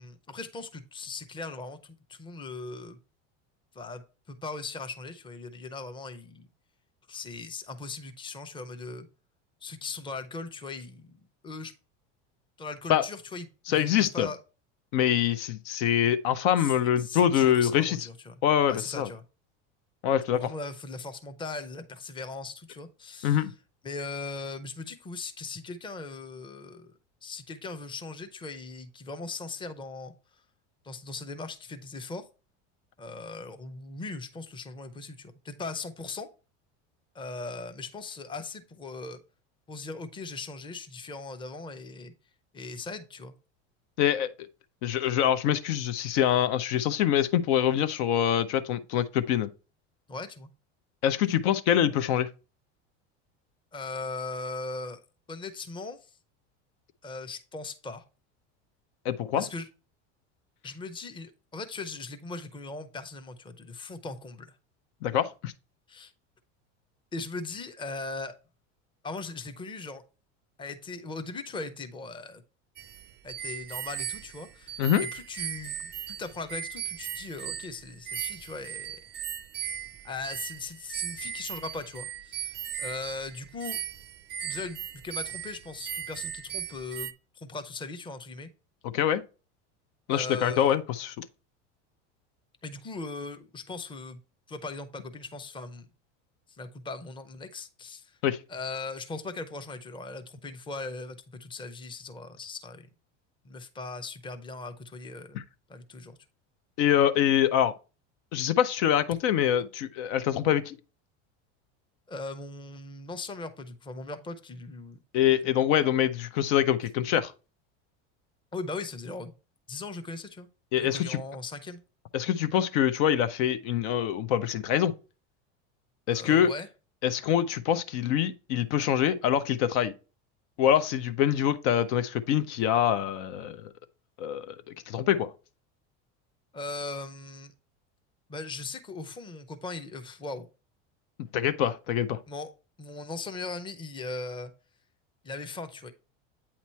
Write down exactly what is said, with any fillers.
Mm. Après, je pense que t- c'est clair, genre, vraiment, tout, tout le monde euh, bah, peut pas réussir à changer, tu vois. Il y, en il y en a vraiment, ils- c'est c'est impossible qu'ils changent, tu vois, en mode, euh, ceux qui sont dans l'alcool, tu vois, ils- eux, je- dans l'alcool Bah, pur, tu vois, ils, ça ils peuvent existe, pas. mais c'est c'est infâme C'est le taux c'est dur, de c'est vraiment dur, réussite. tu vois. Ouais, ouais, ouais, Ouais, bah c'est c'est ça, tu ça. vois. Ouais, je suis Vraiment, d'accord. il faut de la force mentale, de la persévérance, tout, tu vois. Mhm. Mais, euh, mais je me dis que aussi, que si quelqu'un euh, si quelqu'un veut changer, tu vois, et qui est vraiment sincère dans, dans, dans sa démarche, qui fait des efforts, euh, oui, je pense que le changement est possible, tu vois. Peut-être pas à cent pour cent, euh, mais je pense assez pour, euh, pour se dire, ok, j'ai changé, je suis différent d'avant, et, et ça aide, tu vois. Et, euh, je, je, alors, je m'excuse si c'est un, un sujet sensible, mais est-ce qu'on pourrait revenir sur, euh, tu vois, ton, ton ex-copine? Ouais, tu vois. Est-ce que tu penses qu'elle, elle peut changer? Euh, honnêtement, euh, je pense pas. Et Parce que pourquoi? je, je me dis, en fait, tu vois, je, je l'ai- moi, je l'ai connu vraiment personnellement, tu vois, de, de fond en comble. D'accord. Et je me dis, euh, avant, je, je l'ai connue, genre, elle était, bon, au début, tu vois, elle était, bon, euh, elle était normale et tout, tu vois. Et Mhm. plus tu, plus t'apprends à la connaître et tout, plus tu te dis, euh, ok, c'est- cette fille, tu vois, elle- ah, c'est c'est- c'est une fille qui changera pas, tu vois. Euh, du coup, déjà, vu qu'elle m'a trompé, je pense qu'une personne qui trompe, euh, trompera toute sa vie, tu vois, entre guillemets. Ok, ouais. Là, je suis d'accord avec toi, Euh, ouais. Parce que- et du coup, euh, je pense que, tu vois, par exemple, ma copine, je pense, enfin, je la coupe pas à mon, mon ex. Oui. Euh, je pense pas qu'elle pourra changer, tu vois. Genre, elle a trompé une fois, elle va tromper toute sa vie, ça sera, ça sera une meuf pas super bien à côtoyer euh, dans la vie de tous les jours, tu Et, euh, et alors, je sais pas si tu l'avais raconté, mais euh, tu, elle t'a trompé avec qui? vois. Euh, mon ancien meilleur pote, du coup, enfin mon meilleur pote qui lui... Et, et donc, ouais, donc, mais tu le considères comme quelqu'un de cher. Ah oui, bah oui, ça faisait genre dix ans que je le connaissais, tu vois. Et Je l'ai est-ce que connu tu, en cinquième. est-ce que tu penses que, tu vois, il a fait une, euh, on peut appeler ça une trahison? Est-ce Euh, que, ouais. est-ce qu'on, tu penses qu'il, lui, il peut changer alors qu'il t'a trahi? Ou alors c'est du bon niveau que t'as ton ex-copine qui a, euh, euh, qui t'a trompé, quoi. Euh, bah je sais qu'au fond, mon copain, il... euh, Waouh. T'inquiète pas, t'inquiète pas. Mon, mon ancien meilleur ami, il, euh, il avait faim, tu vois.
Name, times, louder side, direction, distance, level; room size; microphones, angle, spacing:
voice 1, 0.0-3.0 3.7-6.5 7.1-9.1 9.6-11.2 11.4-11.7 12.6-14.4 16.6-18.4 18.7-19.2 20.3-23.4 23.8-26.9 27.2-30.1 30.8-32.3 33.0-36.3 37.1-39.2 39.7-42.1 42.5-43.3 50.1-50.5 53.7-55.0 55.3-56.2 57.0-58.0 59.4-59.7 60.6-64.5 65.9-66.1 67.1-68.4 69.0-70.0 70.6-72.4 73.2-79.0 80.0-83.8 84.4-88.5 90.1-90.8 92.6-94.2 94.5-95.9 96.5-98.2 98.5-102.9 103.4-105.4 105.7-106.2 112.1-115.0 115.4-115.5 118.5-119.3 119.7-120.5 120.8-121.8 126.1-126.7 136.5-137.5 138.3-140.5 142.3-142.5 142.8-144.5 145.2-145.9, left 3 dB, 15° left, 0.6 m, -39 dB
voice 2, 13.7-14.3 14.9-18.1 18.4-19.1 20.0-20.5 23.2-23.5 44.0-44.3 44.8-49.5 51.0-52.3 59.0-59.4 65.0-65.5 74.8-75.0 88.9-89.2 90.1-91.1 98.2-98.4 105.3-105.4 106.8-107.7 108.3-110.8 115.1-117.3 120.7-121.2 122.1-124.9 126.1-126.5 127.0-129.9 130.6-133.7 134.2-134.6 134.9-135.3 141.3-142.2, left 10 dB, 70° left, 0.6 m, -25 dB
sound 1, 72.8-87.1, right 9 dB, 30° right, 0.4 m, -37 dB
8.4 x 3.0 x 4.3 m
supercardioid pair, 110°, 36 cm